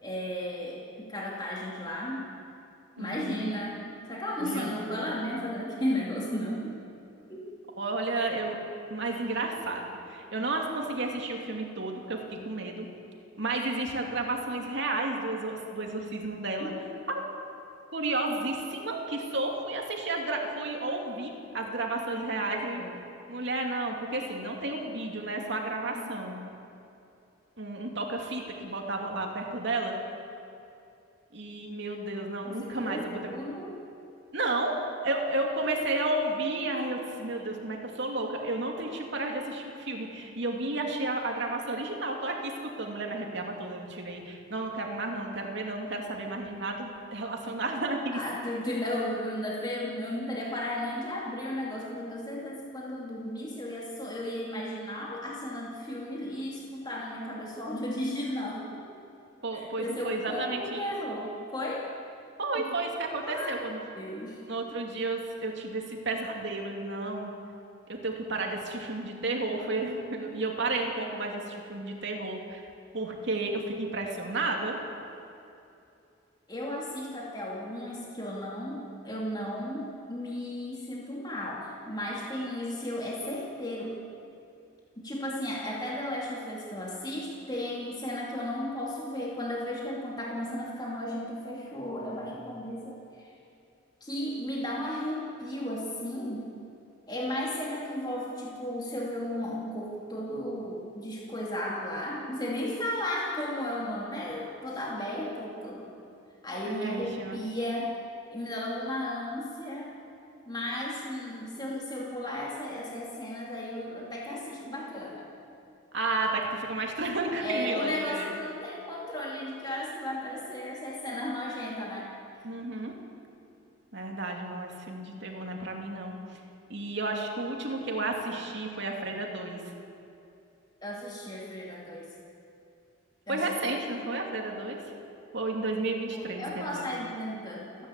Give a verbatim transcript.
é, Carapaz de lá. Imagina. Será que ela não sonhou com ela mesma fazendo aquele negócio, não? Olha, eu... mais engraçado. Eu não consegui assistir o filme todo, porque eu fiquei com medo. Mas existem as gravações reais do, exor do exorcismo dela. Curiosíssima que sou, fui assistir, as gra fui ouvir as gravações reais. Mulher, não, porque assim, não tem um vídeo, né? Só a gravação. Um, um toca-fita que botavam lá perto dela. E, meu Deus, não, nunca mais eu vou ter... Não, eu, eu comecei a ouvir, aí eu disse, meu Deus, como é que eu sou louca? Eu não tenho coragem de assistir o filme. E eu vi e achei a, a gravação original, tô aqui escutando, mulher me arrepiava toda, eu tirei. Não, não quero mais, não, não quero ver, não, não quero saber mais de nada relacionado a isso. Ah, eu, eu, eu, eu não teria coragem nem de abrir o negócio, porque eu tenho certeza que quando eu dormisse, eu ia, so, eu ia imaginar a cena do filme e escutar na minha cabeça o áudio original. Pô, pois foi exatamente isso. Foi? Foi, foi isso que aconteceu. Quando, no outro dia eu, eu tive esse pesadelo. Eu, não, eu tenho que parar de assistir filme de terror. Foi, e eu parei um pouco mais de assistir filme de terror, porque eu fico impressionada. Eu assisto até alguns que eu não, eu não me sinto mal, mas tem uns que eu, é certeiro. Tipo assim, até The Last of Us que eu assisto, tem cena que eu não posso ver. Quando eu vejo que tá começando a ficar nojento, eu fecho o olho, eu baixo a cabeça. Que me dá um arrepio, assim. É mais cena que envolve, tipo, se eu ver um corpo todo descoisado lá. Não sei nem falar como é o nome, né? Todo aberto, todo. Aí me arrepia e me dá uma ânsia. Mas se eu, se eu pular essa, essas cenas aí, eu até que assisto bacana. Ah, tá, que tu fica mais tranquilo. É, o negócio que não tem controle de que horas que vai aparecer essas cenas nojentas, né? Uhum. Verdade, não, esse filme de terror não é pra mim, não. E eu acho que o último que eu assisti foi a Freira dois. Eu assisti a Freira dois. Foi recente, não foi a Freira dois? Foi em dois mil e vinte e três. Eu posso sair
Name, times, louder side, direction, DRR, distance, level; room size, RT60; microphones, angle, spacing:
voice 1, 0.0-2.3 3.0-6.7 7.3-7.5 16.6-17.0 22.1-22.3 22.7-23.0 32.4-33.7 48.1-58.8 59.5-61.9 62.5-62.7 63.2-64.4 70.2-70.3 76.5-83.9 85.0-93.3 94.0-96.5 97.1-105.9 106.4-107.9 108.3-109.9 110.5-115.3 117.4-122.1 130.8-132.1 133.3-133.5 136.0-137.9, left 1 dB, 20° left, -4 dB, 2.5 m, -35 dB
voice 2, 3.0-3.5 4.4-5.4 7.8-8.6 8.9-12.9 13.4-16.7 17.9-22.8 23.3-26.4 27.6-30.0 31.3-33.4 34.3-34.7 35.0-48.2 59.4-60.9 62.4-63.8 64.5-67.3 68.0-74.8 106.6-107.4 115.9-118.3 122.4-122.9 123.9-126.4 126.7-129.6 133.3-134.8 135.3-136.9, right 2 dB, 60° right, 1 dB, 2.8 m, -32 dB
28.5 x 11.0 x 8.4 m, 2.7 s
head